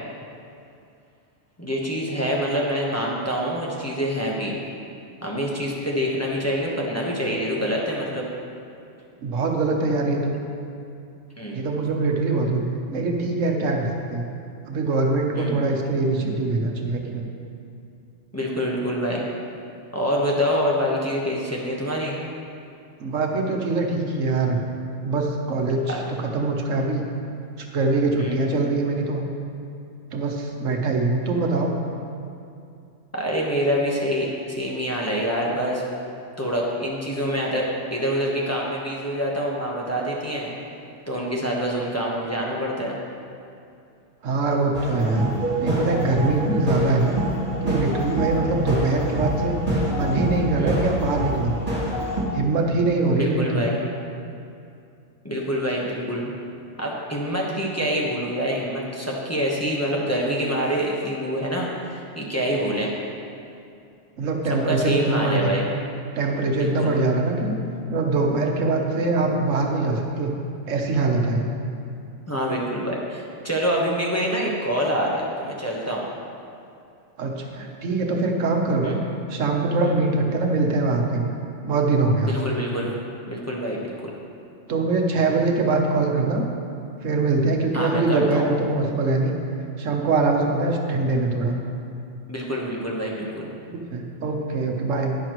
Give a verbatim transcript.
ये चीज़ है, मतलब मैं मानता हूँ ये चीज़ें हैं भी, हमें इस चीज़ पे देखना भी चाहिए, पढ़ना भी चाहिए, ये तो गलत है मतलब। बहुत गलत है यार ये तो। ये तो हम्म। मतलब लिटरली बहुत गलत। लेकिन ठीक है, क्या कर सकते हैं। अभी गवर्नमेंट को थोड़ा हम्म। इसके लिए इनिशिएटिव लेना चाहिए कि नहीं। बिल्कुल बिल्कुल भाई। और बताओ, और बाकी चीज़ें कैसी चल रही है तुम्हारी? बाकी तो चीजें ठीक ही है यार। बस कॉलेज तो खत्म हो चुका है अभी। गर्मी की छुट्टियां हम्म। चल रही है मेरी तो। तो बस बैठा ही हूँ, तुम बताओ। अरे मेरा भी सही सेम ही हाल है यार, बस थोड़ा इन चीज़ों में अगर इधर उधर के काम में बिजी हो जाता हूँ, माँ बता देती हैं, तो उनके साथ बस उन कामों में जाना पड़ता है। हाँ वो तो है यार। नहीं पता है, गर्मी इतनी ज्यादा है ना कि लिटरली भाई मतलब दोपहर के बाद से मन ही नहीं कर रहा कि आप बाहर निकलो। हिम्मत ही नहीं हो रही है बिल्कुल लिटरली। भाई। बिल्कुल भाई बिल्कुल। अब हिम्मत की क्या ही बोलूँ यार, हिम्मत तो सबकी ऐसी ही, मतलब गर्मी के मारे इतनी वो है ना कि क्या ही बोले। मतलब सबका टेम्परेचर सेम इतना हाल बढ़ है जा भाई। रहा है। टेम्परेचर इतना बढ़ बिल्कुल। जा रहा है ना कि मतलब दोपहर के बाद से आप बाहर नहीं जा सकते। ऐसी हालत है। हाँ बिल्कुल भाई। चलो अभी मेरे को ये ना एक कॉल आ रहा है, तो मैं चलता हूँ। अच्छा ठीक है, तो फिर एक काम करो ना। हम्म। शाम को थोड़ा मीट रखते हैं ना, मिलते हैं वहां कहीं। बहुत दिन हो गया। बिल्कुल बिल्कुल। बिल्कुल भाई बिल्कुल। तो मुझे छह बजे के बाद कॉल करना। फिर मिलते हैं, क्योंकि हाँ मैं अभी करता दोपहर में हूँ। तो पॉसिबल है नहीं। शाम को आराम से, मतलब ठंडे में थोड़ा। बिल्कुल बिल्कुल भाई बिल्कुल। ठीक है, ओके ओके बाय।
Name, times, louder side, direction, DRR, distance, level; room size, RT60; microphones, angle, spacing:
voice 1, 1.6-4.6 5.2-8.3 11.4-11.6 15.3-15.6 18.3-19.2 19.9-22.2 25.9-26.0 28.2-28.4 33.1-35.8 36.4-40.5 41.1-43.0 50.6-50.8 53.1-53.8 55.2-56.3 56.8-62.9 64.6-65.7 66.6-66.9 72.3-76.1 78.8-79.0 79.8-79.9 82.2-82.9 83.3-84.1 87.7-88.4 92.3-93.5, equal, 15° left, -4 dB, 1.0 m, -26 dB
voice 2, 9.2-10.4 11.5-12.6 12.9-14.3 14.7-17.3 23.0-24.6 25.0-27.0 27.7-29.2 30.1-31.7 44.2-45.2 45.6-47.1 47.6-49.6 49.9-51.6 52.3-53.6 64.2-65.5 66.1-67.6 67.9-70.3 70.7-71.4 77.2-79.0 79.3-81.3 81.6-82.3 84.7-86.4 87.0-89.3 89.8-91.6 93.7-95.2, right 3 dB, 90° right, 1 dB, 1.3 m, -23 dB
sound 1, 44.7-52.2, right 1 dB, 40° right, 2.2 m, -26 dB
11.0 x 9.8 x 3.1 m, 2.5 s
omnidirectional pair, 1.3 m